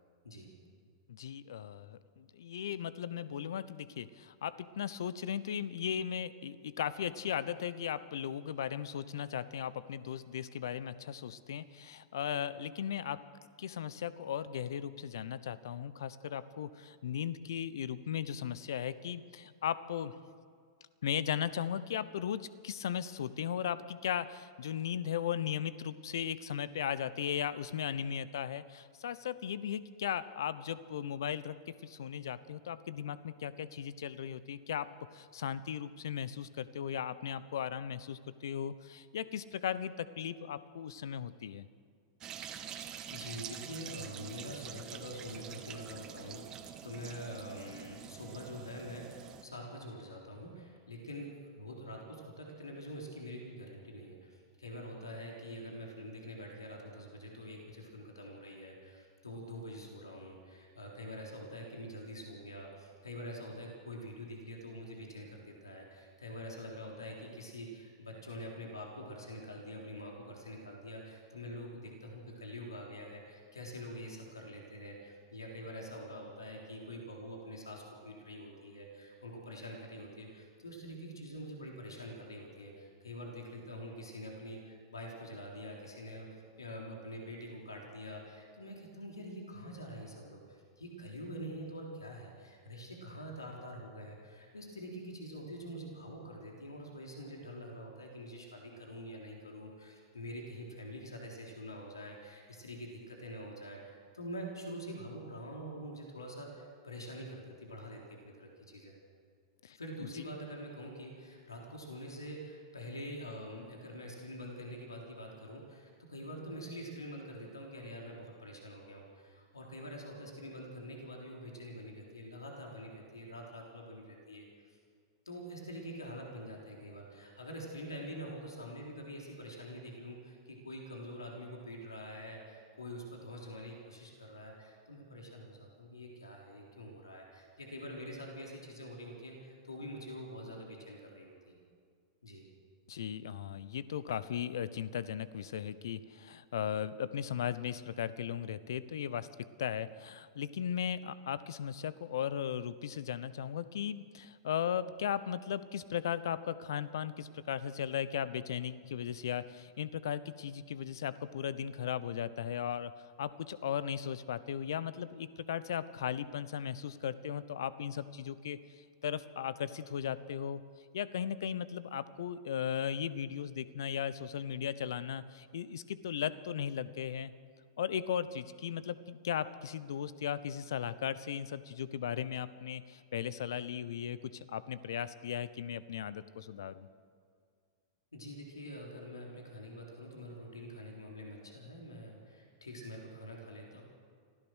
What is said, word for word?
जी। जी अ, ये मतलब मैं बोलूँगा कि देखिए, आप इतना सोच रहे हैं तो ये ये मैं ये काफ़ी अच्छी आदत है कि आप लोगों के बारे में सोचना चाहते हैं, आप अपने दोस्त देश के बारे में अच्छा सोचते हैं। अ, लेकिन मैं आपकी समस्या को और गहरे रूप से जानना चाहता हूँ, ख़ासकर आपको नींद के रूप में जो समस्या है कि आप मैं ये जानना चाहूँगा कि आप रोज़ किस समय सोते हैं और आपकी क्या जो नींद है वो नियमित रूप से एक समय पे आ जाती है या उसमें अनियमितता है? साथ-साथ ये भी है कि क्या आप जब मोबाइल रख के फिर सोने जाते हो तो आपके दिमाग में क्या-क्या चीज़ें चल रही होती हैं? क्या आप शांति रूप से महसूस करते हो या अपने आप को आराम महसूस करते हो या किस प्रकार की तकलीफ़ आपको उस समय होती है? जी, देखिए अ, मेरा ज़्यादातर सोने का समय मैं बताऊँ तो मैं अम, सुबह जो है मैं सात बजे उठ जाता हूँ। लेकिन रो रात को सोता कितने बजे हूँ इसकी मेरी कोई गारंटी नहीं है। कई बार होता है कि अगर मैं फ़िल्म देखने बैठ गया रात को दस बजे तो एक बजे फ़िल्म खत्म हो रही है, तो दो बजे सो रहा हूँ। अ, कई बार ऐसा होता है कि मैं जल्दी सो गया, कई बार ऐसा होता है कि कोई वीडियो देख लिया तो वो मुझे बेचैन कर देता है। कई बार ऐसा लग रहा होता है कि किसी बच्चों ने अपने बाप को घर से निकाल दिया, अपनी माँ को घर से निकाल दिया, तो मैं लोगों को देखता हूँ कि कलयुग आ गया है, कैसे लोग ये सब कर लेते हैं। या कई बार ऐसा हो रहा होता है कि कोई बहू अपने सास को पीट रही होती है, उनको परेशान कर रही होती है, तो इस तरीके की चीज़ें मुझे बड़ी परेशान कर रही होती हैं। कई बार देख लेता हूँ किसी ने अपनी वाइफ़ को जला दिया, किसी ने अ, अपने बेटे को काट दिया, तो मैं कहता हूँ यार ये कहाँ जा रहे हैं सब लोग? ये कलयुग नहीं है तो और क्या है? रिश्ते कहाँ तार-तार हो गए हैं? तो इस तरीके की चीज़ें होती हैं जो मुझे भावुक कर देती हैं और उस वजह से मुझे डर लग रहा होता है कि मुझे शादी करूँ या नहीं करूँ? मेरे कहीं फैमिली के साथ ऐसे इश्यू ना हो जाएँ, इस तरह की दिक्कतें ना हो जाएँ। तो मैं शुरू से ही भावुक रहा हूँ और वो मुझे थोड़ा-सा परेशानी कर देती, बढ़ा देती है मेरी तरह की चीज़ें। फिर दूसरी जी। बात अगर मैं कहूँ कि रात को सोने से पहले अम, अगर मैं स्क्रीन बंद करने की बात की बात करूँ, तो कई बार तो मैं इसलिए स्क्रीन बंद कर देता हूँ कि अरे यार मैं बहुत परेशान हो गया हूँ। और कई बार ऐसा होता है स्क्रीन बंद करने के बाद भी वो बेचैनी बनी रहती है, लगातार बनी रहती है, रात-रात भर बनी रहती है। तो इस तरीके के हालात बन जाते हैं कई बार। अगर स्क्रीन टाइम भी ना हो तो सामने भी कभी ऐसी परेशानियाँ देख लूँ कि कोई कमज़ोर आदमी को पीट रहा है, कोई उस पर धौंस जमाने की कोशिश कर रहा है, तो मैं परेशान हो जाता हूँ कि ये क्या है? ये क्यों हो रहा है? या कई बार मेरे साथ भी ऐसी चीज़ें हो रही होती हैं, तो भी मुझे वो बहुत ज़्यादा बेचैन कर रही होती हैं। जी। जी हाँ, ये तो काफ़ी अ, चिंताजनक विषय है कि अ, अपने समाज में इस प्रकार के लोग रहते हैं, तो ये वास्तविकता है। लेकिन मैं अ, आपकी समस्या को और रूपी से जानना चाहूँगा कि अ, क्या आप मतलब किस प्रकार का आपका खान-पान किस प्रकार से चल रहा है? क्या आप बेचैनी की वजह से या इन प्रकार की चीज़ की वजह से आपका पूरा दिन खराब हो जाता है और आप कुछ और नहीं सोच पाते हो? या मतलब एक प्रकार से आप खालीपन-सा महसूस करते हो, तो आप इन सब चीज़ों के तरफ आकर्षित हो जाते हो? या कहीं न कहीं मतलब आपको अ, ये वीडियोज़ देखना या सोशल मीडिया चलाना इ इसकी तो लत तो नहीं लग गए हैं? और एक और चीज़ कि मतलब कि क्या आप किसी दोस्त या किसी सलाहकार से इन सब चीज़ों के बारे में आपने पहले सलाह ली हुई है? कुछ आपने प्रयास किया है कि मैं अपनी आदत को सुधारूँ? जी, देखिए अगर मैं अपने खाने की बात करूँ तो मेरा रूटीन खाने के मामले में अच्छा है। मैं ठीक समय पे खाना खा लेता हूँ।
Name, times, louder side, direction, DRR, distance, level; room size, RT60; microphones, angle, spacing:
voice 1, 0.2-0.6 43.1-108.9 109.7-124.8 125.3-141.7 142.2-142.5 188.1-193.8, equal, 85° left, 0 dB, 3.9 m, -45 dB
voice 2, 1.1-13.2 13.6-20.1 21.0-34.9 35.1-41.7 109.6-109.8 142.9-149.3 149.6-168.6 169.0-170.6 170.9-177.3 177.8-186.9, left 9 dB, 70° left, 16 dB, 0.9 m, -37 dB
sound 1, 42.2-49.4, right 9 dB, 30° right, 1.8 m, -46 dB
25.5 x 16.5 x 6.4 m, 2.1 s
figure-of-eight pair, 100°, 2 cm